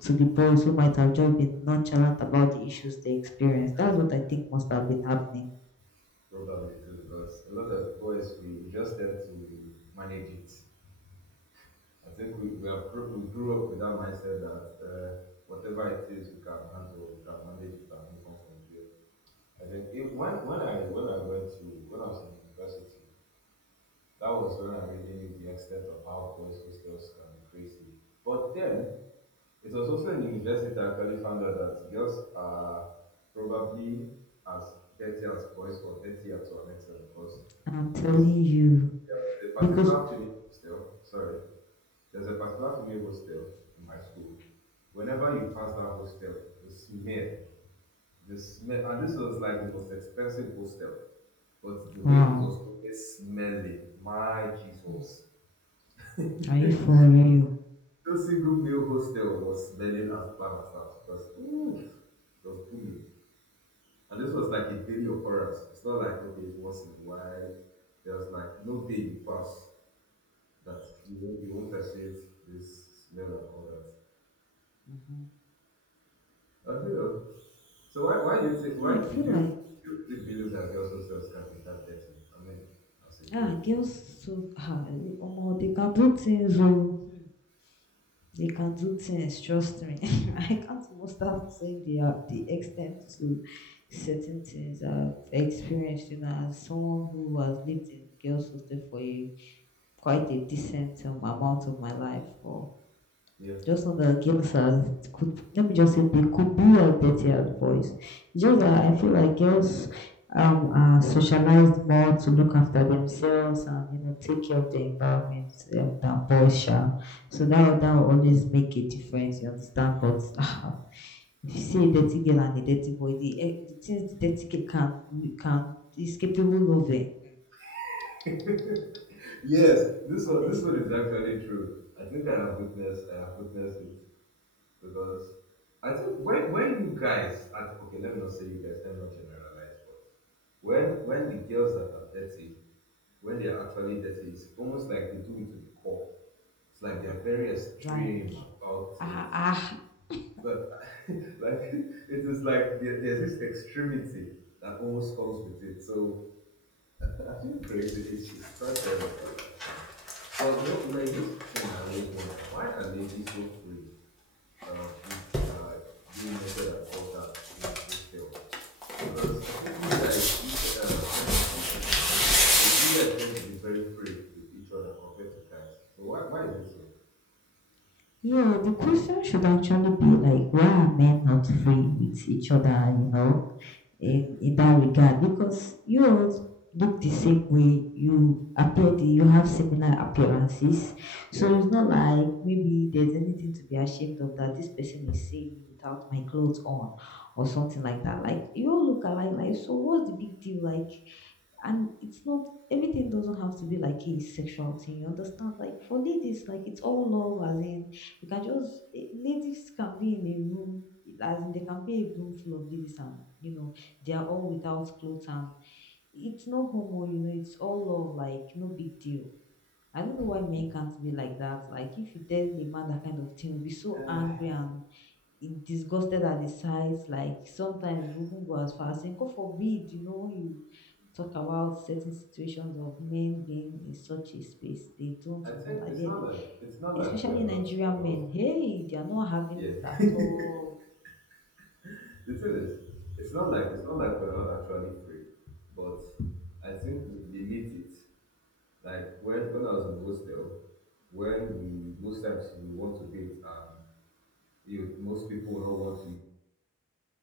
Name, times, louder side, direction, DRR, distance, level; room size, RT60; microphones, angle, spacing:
voice 1, 0.0-5.4 37.7-38.9 39.6-39.9 52.0-52.4 54.9-55.0 56.5-57.5 74.9-75.3 78.8-79.0 79.3-79.5 83.3-84.0 84.2-87.2 88.3-92.9 93.2-98.4 98.9-99.3 100.0-102.7 103.7-115.4 115.7-123.5 123.8-125.7 126.0-127.1 147.8-148.1 149.0-149.8 150.1-150.2 178.2-186.3 186.7-194.5 194.8-195.5 195.8-200.8 201.1-201.2 201.6-201.9 202.2-202.4 202.7-208.7 208.9-209.5 209.8-210.8 211.2-213.7 214.1-215.5 216.2-219.2 219.9-222.0 222.3-224.8 225.4-227.3 227.6-230.6 231.3-232.0 232.4-236.1 237.2-240.0, left 2 dB, 50° left, 6 dB, 0.4 m, -25 dB
voice 2, 6.3-10.6 11.5-11.6 12.0-15.1 15.5-18.8 19.6-22.7 24.2-27.9 28.2-28.9 29.6-32.8 33.3-34.1 34.4-34.6 35.0-37.4 38.0-38.2 39.1-40.2 40.6-40.8 41.1-41.4 42.1-43.4 43.8-44.3 44.9-47.3 48.2-50.9 51.6-55.2 56.0-57.1 58.0-61.8 62.4-63.0 64.1-67.5 68.0-69.6 70.7-70.8 71.0-72.1 72.5-72.8 73.1-73.8 76.6-77.2 77.9-79.5 79.8-82.6 83.2-83.7 103.4-103.6 127.6-131.7 132.0-133.9 134.8-135.2 135.8-137.7 137.9-139.9 140.6-142.5 143.2-146.0 146.8-149.2 150.4-154.3 154.6-156.1 157.0-159.8 160.4-163.8 164.6-165.8 166.1-167.3 167.5-168.3 169.0-172.0 172.6-175.7 176.0-176.8 191.4-191.5 220.2-220.6 223.9-224.6 235.4-238.1 239.5-240.5 241.8-242.7 243.3-245.2 245.8-245.9 246.6-247.8 248.8-250.5 251.1-253.8 254.6-256.1, right 1 dB, 55° right, -4 dB, 1.3 m, -33 dB
sound 1, 157.6-157.9 158.3-162.5 162.8-162.9 163.1-163.4 164.6-165.5 166.1-166.6 166.9-167.0 167.3-168.0 168.3-173.5 174.1-174.2, equal, ahead, 0.6 m, -29 dB
4.0 x 3.0 x 2.4 m, 0.79 s
head